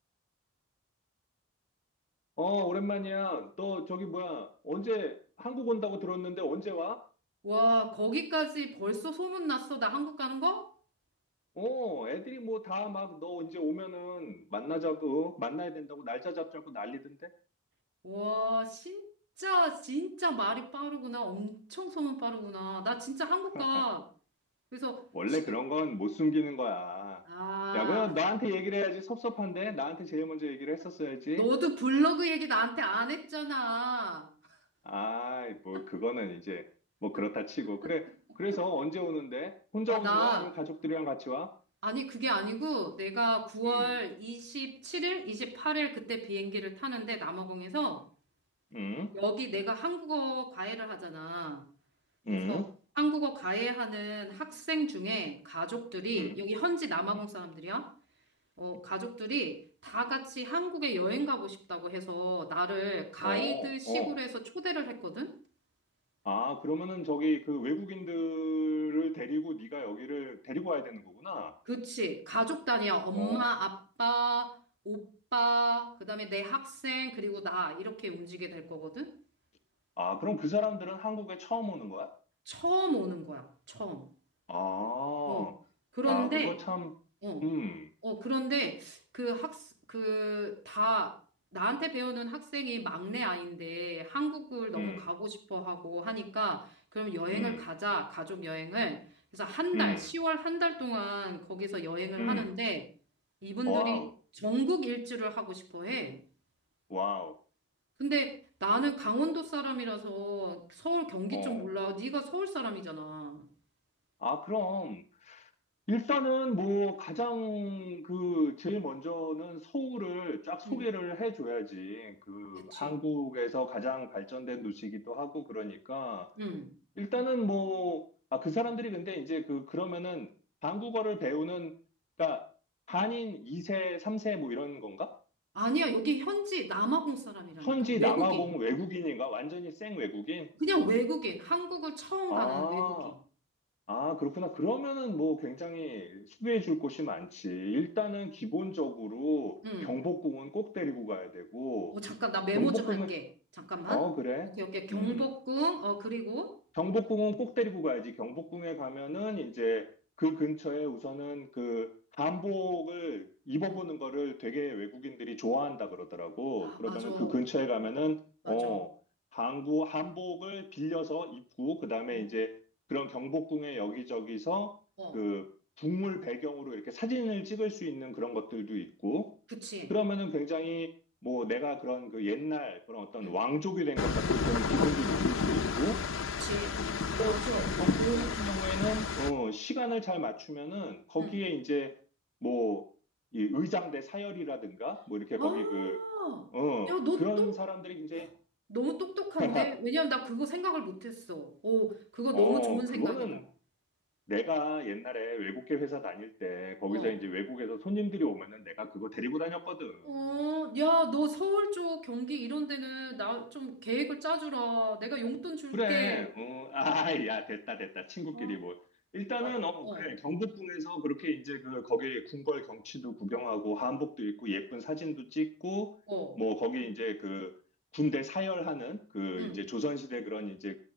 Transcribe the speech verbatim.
어, 오랜만이야. 너 저기 뭐야? 언제 한국 온다고 들었는데 언제 와? 와, 거기까지 벌써 소문 났어? 나 한국 가는 거? 어, 애들이 뭐 다 막 너 이제 오면은 만나자고, 만나야 된다고 날짜 잡자고 난리던데? 와, 진짜, 진짜 말이 빠르구나. 엄청 소문 빠르구나. 나 진짜 한국 가. 그래서, 원래 시, 그런 건 못 숨기는 거야. 야, 그냥 아, 너한테 얘기를 해야지 섭섭한데? 나한테 제일 먼저 얘기를 했었어야지. 너도 블로그 얘기 나한테 안 했잖아. 아, 뭐 그거는 이제 뭐 그렇다 치고. 그래, 그래서 언제 오는데? 혼자 아, 오는 거야? 아니면 나, 가족들이랑 같이 와? 아니, 그게 아니고, 내가 응, 구월 이십칠 일, 이십팔 일 그때 비행기를 타는데, 남아공에서, 응, 여기 내가 한국어 과외를 하잖아. 응, 그래서 한국어 과외하는 학생 중에 가족들이 응, 여기 현지 남아공 사람들이야. 어, 가족들이 다 같이 한국에 여행 가고 싶다고 해서 나를 어, 가이드식으로 어. 해서 초대를 했거든. 아, 그러면은 저기 그 외국인들을 데리고 네가 여기를 데리고 와야 되는 거구나. 그치. 가족 단위야. 어, 엄마, 아빠, 오빠, 그다음에 내 학생, 그리고 나 이렇게 움직이게 될 거거든. 아, 그럼 그 사람들은 한국에 처음 오는 거야? 처음 오는 거야. 처음. 어. 아, 아, 그거 그런데 참, 어. 음, 어, 그런데 그 학, 그 다 나한테 배우는 학생이 막내 아이인데 한국을 너무 음, 가고 싶어 하고 하니까 그럼 여행을 음, 가자, 가족 여행을. 그래서 한 달, 음, 시월 한 달 동안 거기서 여행을 음. 하는데 이분들이 와우, 전국 일주를 하고 싶어 해. 와우, 근데 나는 강원도 사람이라서 서울 경기 쪽 어. 몰라. 네가 서울 사람이잖아. 아, 그럼 일단은 뭐 가장 그 제일 먼저는 서울을 쫙 응, 소개를 해줘야지. 그 그치. 한국에서 가장 발전된 도시이기도 하고 그러니까 응. 일단은 뭐, 아, 그 사람들이 근데 이제 그 그러면은 한국어를 배우는 그러니까 한인 이 세, 삼 세 뭐 이런 건가? 아니야, 여기 현지 남아공 사람이라니까. 현지 남아공 외국인. 외국인인가? 완전히 생 외국인? 그냥 외국인. 한국을 처음 가는 외국인. 아. 아, 그렇구나. 그러면은 뭐 굉장히 수혜해 줄 곳이 많지. 일단은 기본적으로 응. 경복궁은 꼭 데리고 가야 어, 되고, 잠깐, 나 메모 좀 경복궁은, 할게. 어, 잠깐만. 그래? 오케이, 오케이. 음, 경복궁, 어, 그리고, 경복궁은 꼭 데리고 가야지. 경복궁에 가면은 이제 그 근처에 우선은 그 한복을 입어보는 거를 되게 외국인들이 좋아한다 그러더라고. 아, 맞아. 그러면은 그 근처에 가면은, 맞아. 어, 한국, 한복을 빌려서 입고, 그 다음에 어, 이제 그런 경복궁의 여기저기서 어, 그 북물 배경으로 이렇게 사진을 찍을 수 있는 그런 것들도 있고, 그치. 그러면은 굉장히 뭐 내가 그런 그 옛날 그런 어떤 응, 왕족이 된 것 같은 그런 기분도 느낄 수 있고, 그치. 또 맞아. 경복궁 같은 경우에는 어, 시간을 잘 맞추면은 거기에 응. 이제 뭐 이 의장대 사열이라든가 뭐 이렇게 거기 그 아, 야, 어, 너 그런 똑, 사람들이 이제 너무 똑똑한데? 왜냐면 나 그거 생각을 못했어. 오, 그거 너무 어, 좋은 생각이다. 그거는 내가 옛날에 외국계 회사 다닐 때 거기서 이제 어. 외국에서 손님들이 오면은 내가 그거 데리고 다녔거든. 어, 야, 너 서울 쪽 경기 이런 데는 나 좀 계획을 짜주라. 내가 용돈 그래, 줄게. 어, 아, 야, 됐다, 됐다. 친구끼리 어, 뭐. 일단은, 아, 어, 그래. 어, 경복궁에서 그렇게 이제 그, 거기 궁궐 경치도 구경하고, 한복도 입고, 예쁜 사진도 찍고, 어, 뭐, 거기 이제 그, 군대 사열하는, 그, 이제 응, 조선시대 그런 이제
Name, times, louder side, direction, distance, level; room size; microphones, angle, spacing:
voice 1, 2.4-7.0 11.6-17.3 23.5-23.6 25.1-27.2 27.7-31.4 34.8-36.6 37.0-38.1 38.4-41.5 43.7-43.9 48.7-49.1 52.3-52.6 56.2-56.3 57.1-57.2 63.2-64.2 66.2-71.5 73.1-73.5 80.0-82.1 84.5-85.5 86.0-86.9 87.4-87.9 94.7-95.0 97.3-97.6 99.7-100.1 102.2-102.5 103.7-104.1 106.9-107.4 111.3-111.7 114.2-115.5 115.9-126.3 127.0-128.0 128.3-130.3 130.6-131.7 132.2-132.4 132.9-135.1 137.6-140.5 142.3-143.1 143.9-149.6 149.8-151.9 152.5-153.1 153.9-154.5 154.9-155.2 156.7-159.9 160.2-161.9 162.2-168.2 168.4-168.9 169.3-172.5 172.9-174.7 175.1-175.5 175.8-179.3 179.9-180.9 181.2-186.0 187.2-187.5 187.8-187.9 188.4-191.9 192.4-192.8 193.3-196.0 196.5-198.3 199.4-199.8 202.3-203.4 204.3-210.1 215.7-218.8 219.1-225.9 226.4-227.5 227.9-230.8, left 1 dB, 35° left, 1.0 m, -34 dB
voice 2, 7.4-10.7 18.0-19.1 19.4-24.0 24.7-25.0 27.3-28.2 31.4-34.3 39.9-40.5 41.8-48.0 49.1-51.7 52.3-52.6 53.0-57.9 58.6-65.3 71.7-74.5 74.8-75.0 75.3-79.1 82.5-84.1 85.3-85.5 85.9-86.6 87.2-87.5 88.0-89.6 89.9-91.2 91.5-99.0 99.3-102.8 103.4-104.0 104.4-106.2 108.0-108.4 108.6-113.5 120.6-120.8 122.7-122.9 126.4-126.7 135.5-138.4 140.6-142.8 149.6-149.9 151.9-153.2 153.6-154.0 154.6-156.5 166.6-167.3 168.5-168.8 172.1-172.2 175.0-175.2 179.5-179.9 183.2-183.4 184.8-184.9 186.4-186.8 187.2-187.6 188.0-188.4 191.2-191.4 195.4-196.5 196.9-197.5 198.2-198.3 198.7-203.2 206.9-207.1 210.0-216.3 218.3-218.6 219.4-219.5 219.8-220.1 226.1-226.4 229.3-229.6, right 1 dB, 60° right, 2.3 m, -32 dB
sound 1, 184.0-189.3, left 4 dB, 90° left, 0.6 m, -31 dB
16.5 x 11.0 x 3.8 m
head